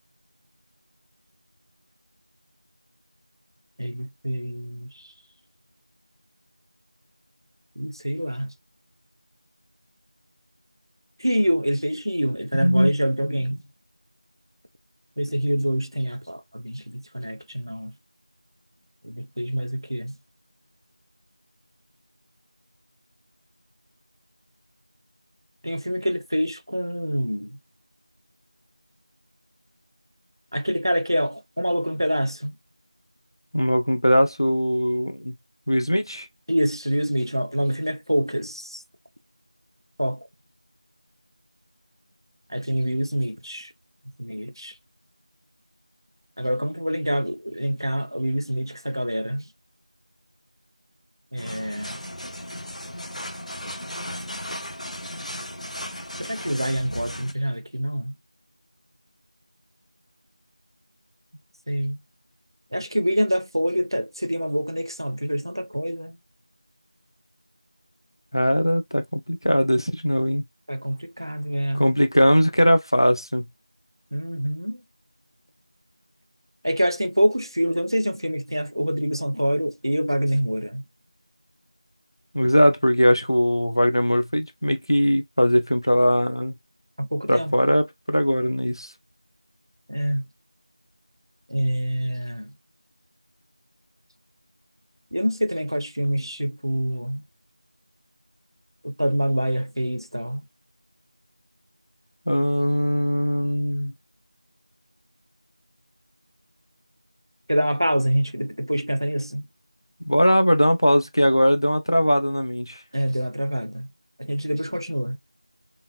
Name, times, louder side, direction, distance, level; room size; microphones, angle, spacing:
voice 1, 3.8-4.9 7.8-8.5 11.2-13.6 15.2-17.9 19.0-20.2 25.6-27.6 30.5-32.5 36.5-38.8 40.0-40.2 42.5-43.7 44.2-44.7 46.4-49.4 51.3-52.0 56.2-58.1 61.7-62.0 62.7-66.2 70.7-71.8 74.1-74.8 76.6-80.8 87.0-87.7 89.9-90.3 91.5-92.5 95.1-97.2 98.8-100.4 107.5-109.4 112.9-113.9 114.2-115.2, equal, 40° right, 0.4 m, -26 dB
voice 2, 12.6-12.9 33.5-35.3 35.7-36.3 68.3-70.4 71.7-73.4 82.3-86.5 87.3-88.9 102.3-103.9 110.0-112.8, equal, 40° left, 0.3 m, -20 dB
sound 1, 51.4-57.3, equal, 85° left, 0.7 m, -36 dB
2.9 x 2.0 x 2.3 m
figure-of-eight pair, 180°, 4 cm